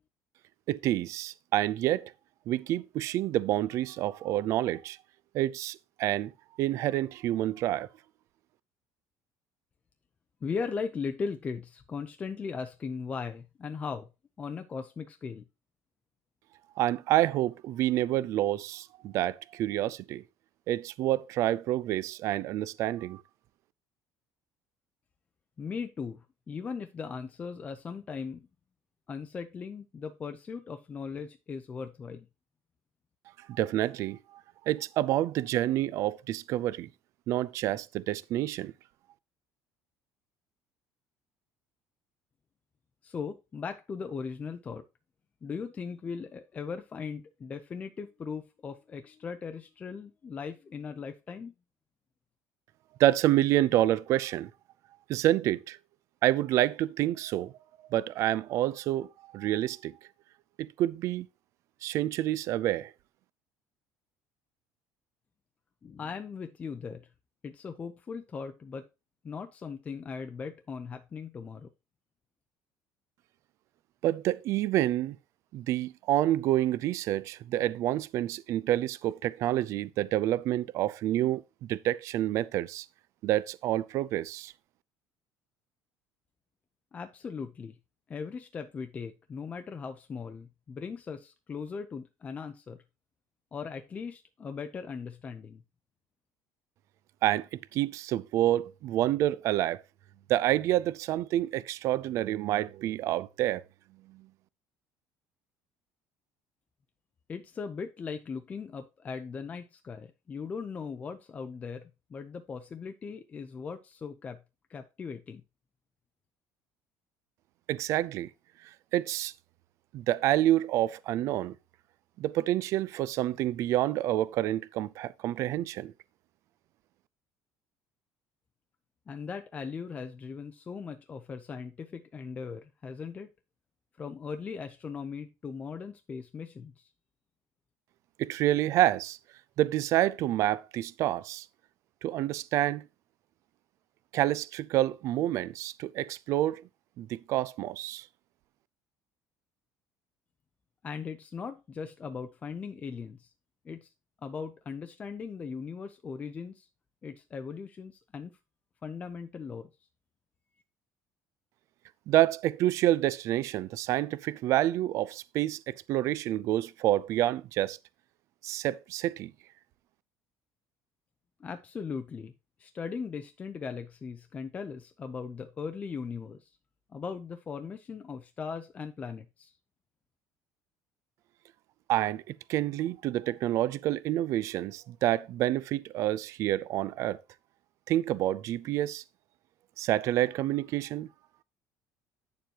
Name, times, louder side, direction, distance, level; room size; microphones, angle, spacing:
voice 1, 0.7-2.1 2.5-5.0 5.3-6.3 6.6-7.9 16.8-20.2 20.7-23.2 33.5-34.2 34.7-36.9 37.3-38.7 53.0-54.5 55.1-55.8 56.2-57.5 57.9-59.9 60.6-61.3 61.8-62.9 74.0-75.2 75.5-81.4 81.7-82.9 83.2-84.5 97.2-99.8 100.3-103.6 117.7-118.3 118.9-119.3 119.9-121.5 122.2-125.9 138.2-139.2 139.6-141.5 142.0-142.8 144.1-146.6 147.0-148.1 162.1-167.8 168.4-169.3 181.9-187.2 187.9-189.0 189.8-191.1, right 14 dB, 50° right, 0.4 m, -28 dB
voice 2, 10.4-14.1 14.4-15.4 25.6-28.5 29.1-32.3 43.0-44.8 45.4-51.5 65.8-67.0 67.4-68.9 69.2-71.7 86.9-87.8 88.1-92.8 93.5-95.6 107.3-114.4 114.7-115.4 129.1-133.3 134.0-136.9 150.8-153.3 153.6-153.9 154.2-156.7 157.0-158.4 158.8-159.7 171.4-172.3 172.6-176.6 176.9-179.5, left 5 dB, 25° left, 0.5 m, -39 dB
9.3 x 6.9 x 2.9 m
cardioid pair, 165°, 6 cm